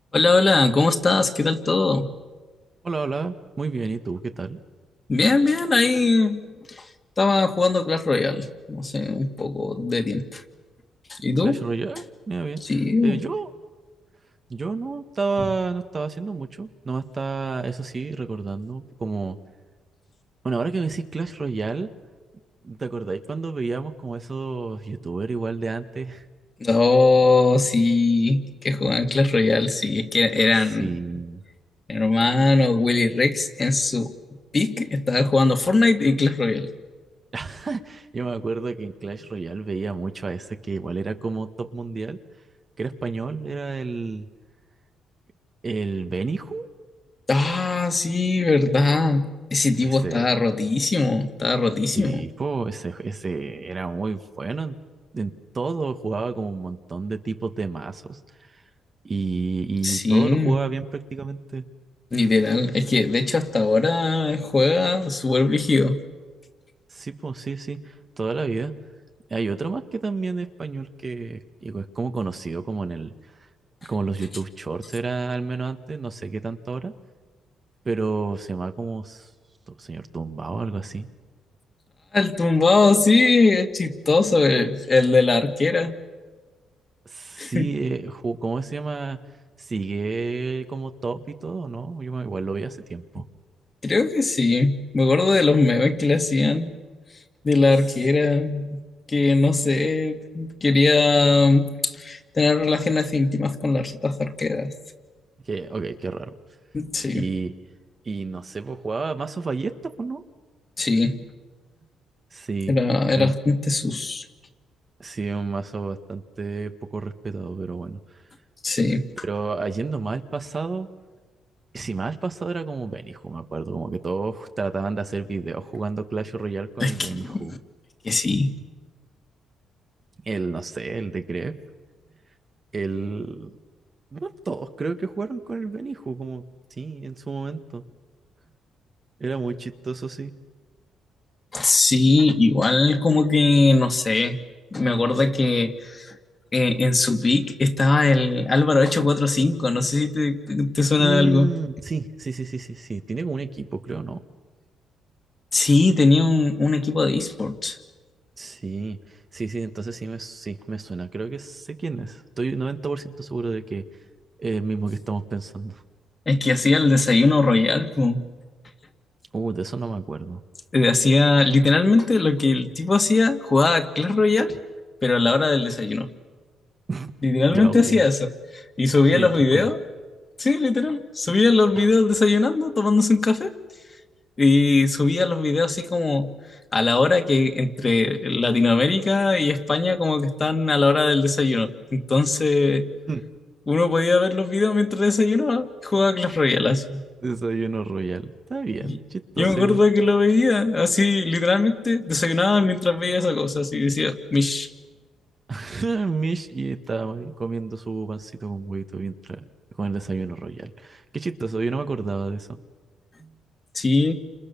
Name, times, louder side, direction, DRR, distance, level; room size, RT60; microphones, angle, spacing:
voice 1, 0.1-2.1 5.1-6.9 7.2-10.4 11.1-11.6 12.6-13.2 26.6-30.9 31.9-34.1 34.5-36.7 47.3-52.3 59.8-60.6 62.1-66.0 82.1-86.0 87.4-87.7 93.8-96.7 97.4-98.8 99.1-104.7 106.7-107.2 110.8-111.3 112.7-114.2 118.6-119.1 126.8-127.5 128.0-128.5 141.5-144.4 144.7-146.2 146.5-151.5 155.5-157.8 166.3-168.2 170.7-174.6 175.0-176.1 177.2-179.8 180.4-183.5 184.4-186.3 186.7-192.9 193.7-197.0 198.8-199.0 199.4-204.7 213.7-214.1, left 3 dB, 30° left, 6 dB, 2.2 m, -20 dB
voice 2, 2.8-4.6 11.4-13.5 14.5-19.4 20.4-21.9 22.6-26.2 30.7-31.4 37.3-42.2 42.8-44.3 45.6-46.7 49.8-50.3 51.9-54.8 55.1-58.2 58.5-58.6 59.0-61.6 66.9-68.7 69.3-73.1 73.9-76.9 77.8-79.3 79.7-81.1 87.0-89.2 89.6-93.2 105.4-106.3 107.1-107.5 108.0-110.2 112.3-112.7 113.1-113.3 115.0-118.0 119.2-120.9 121.7-127.5 130.2-131.5 132.7-133.5 134.1-136.4 136.8-137.8 139.2-140.3 151.0-154.2 158.4-159.0 159.3-163.8 164.4-165.8 169.3-170.4 176.9-177.1 177.5-178.0 179.1-179.7 181.8-181.9 193.1-193.2 197.2-199.8 205.5-209.4 209.8-212.6 213.2-213.3, right 4 dB, 35° right, 7 dB, 1.7 m, -30 dB
29.5 x 27.5 x 7.1 m, 1.4 s
cardioid pair, 90°, 0 cm